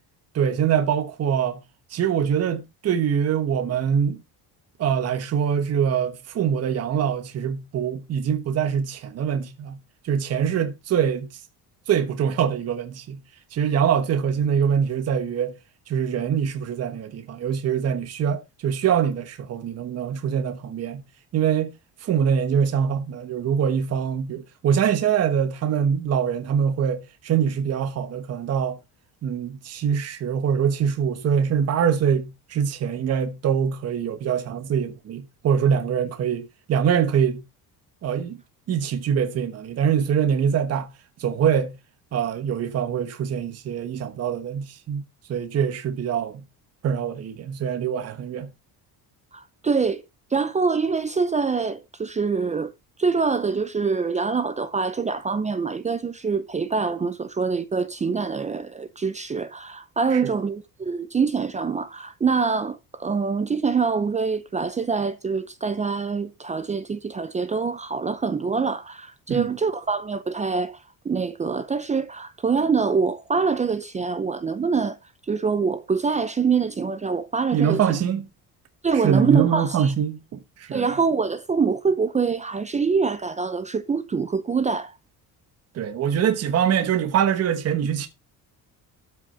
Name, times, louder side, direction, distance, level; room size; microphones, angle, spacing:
voice 1, 0.3-1.6 1.9-4.2 4.8-9.8 10.0-11.4 11.9-13.2 13.5-15.5 15.9-21.0 21.3-21.7 22.0-28.8 29.2-37.4 38.0-38.4 38.7-40.9 41.2-41.7 42.1-45.0 45.3-46.4 46.8-48.5 60.1-60.3 69.3-69.5 77.5-78.3 78.9-80.9 85.7-88.1, right 8 dB, 40° right, 1.2 m, -24 dB
voice 2, 49.3-50.0 50.3-52.7 53.0-70.8 71.0-75.0 75.3-77.8 78.8-79.9 80.7-84.9, right 5 dB, 20° right, 0.6 m, -25 dB
13.0 x 6.0 x 5.5 m
cardioid pair, 180°, 39 cm